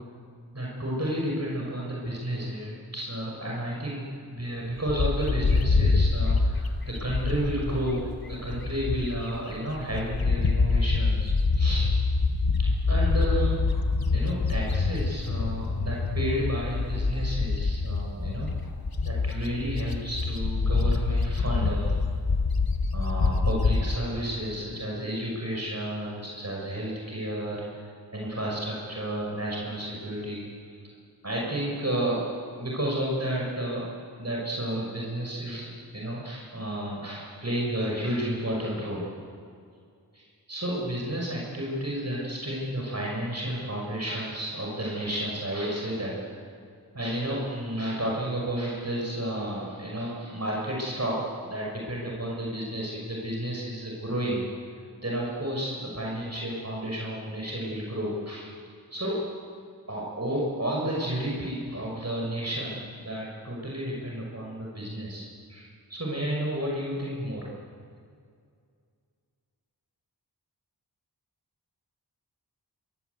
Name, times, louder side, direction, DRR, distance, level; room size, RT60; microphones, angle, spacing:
voice 1, 0.5-8.0 8.3-11.9 12.6-13.6 14.1-18.5 19.0-22.0 22.9-30.8 31.2-32.3 32.6-33.9 34.2-39.1 40.1-46.4 46.9-54.5 55.0-58.6 58.9-59.2 59.9-67.5, right 1 dB, 40° right, -3 dB, 5.9 m, -31 dB
Bird, 4.9-9.4 9.7-23.9, left 3 dB, 65° left, 1.5 m, -26 dB
27.5 x 24.0 x 8.3 m, 2.3 s
wide cardioid pair, 65°, 39 cm